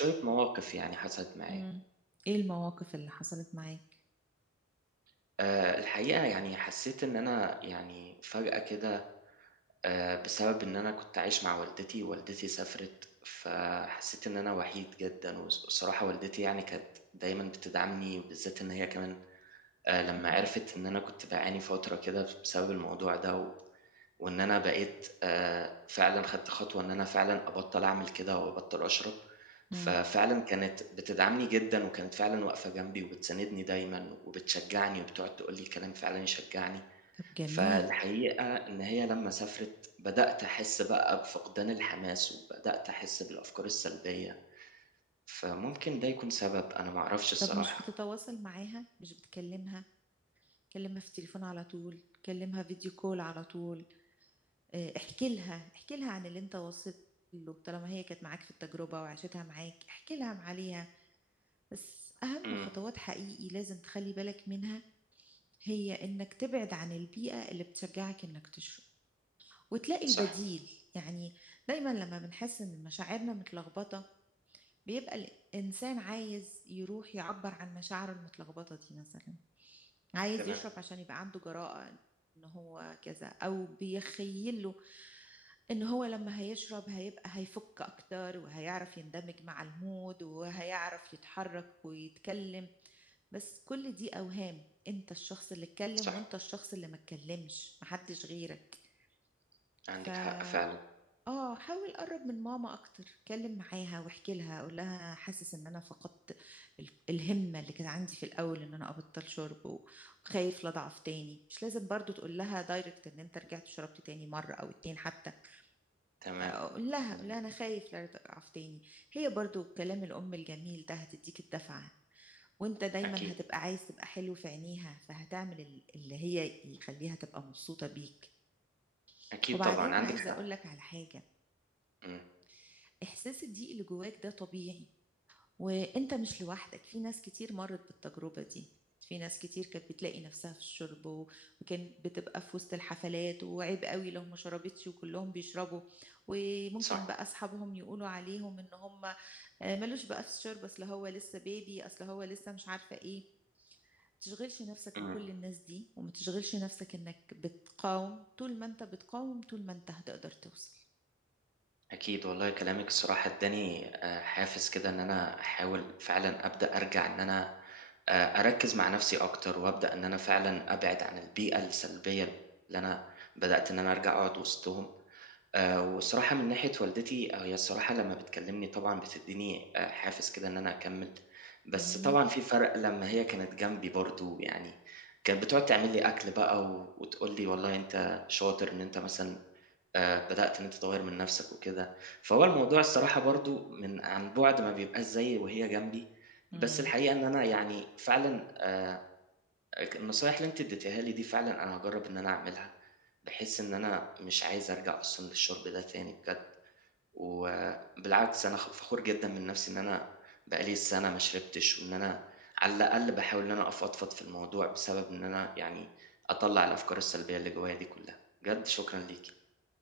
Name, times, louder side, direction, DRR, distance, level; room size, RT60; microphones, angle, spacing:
voice 1, 0.0-1.6 5.4-9.0 9.8-12.9 13.2-16.8 17.2-19.2 19.8-23.5 24.2-36.8 37.5-39.7 40.0-44.7 45.3-47.8 62.4-62.7 70.1-70.3 80.5-80.6 96.0-96.1 99.8-100.8 116.2-116.5 123.2-123.3 129.4-130.3 132.0-132.2 146.8-147.0 154.9-155.2 161.9-172.4 172.7-189.4 189.9-199.0 199.7-202.7 203.3-206.4 207.1-216.1 216.4-218.2 218.4-219.2, right 4 dB, 45° right, 9 dB, 1.0 m, -33 dB
voice 2, 1.5-1.8 2.2-4.0 20.2-20.4 29.7-30.0 37.1-37.9 47.4-49.8 50.4-54.3 54.7-56.9 57.3-61.1 61.7-64.8 65.1-68.8 69.4-74.0 74.5-82.0 82.4-98.8 99.9-100.6 101.3-115.7 116.4-128.1 129.1-131.2 132.5-134.9 135.3-138.7 139.0-153.2 153.6-157.5 157.8-160.9 181.7-182.2 196.5-196.9, right 1 dB, 10° right, 9 dB, 0.3 m, -42 dB
10.0 x 8.1 x 6.0 m, 0.88 s
head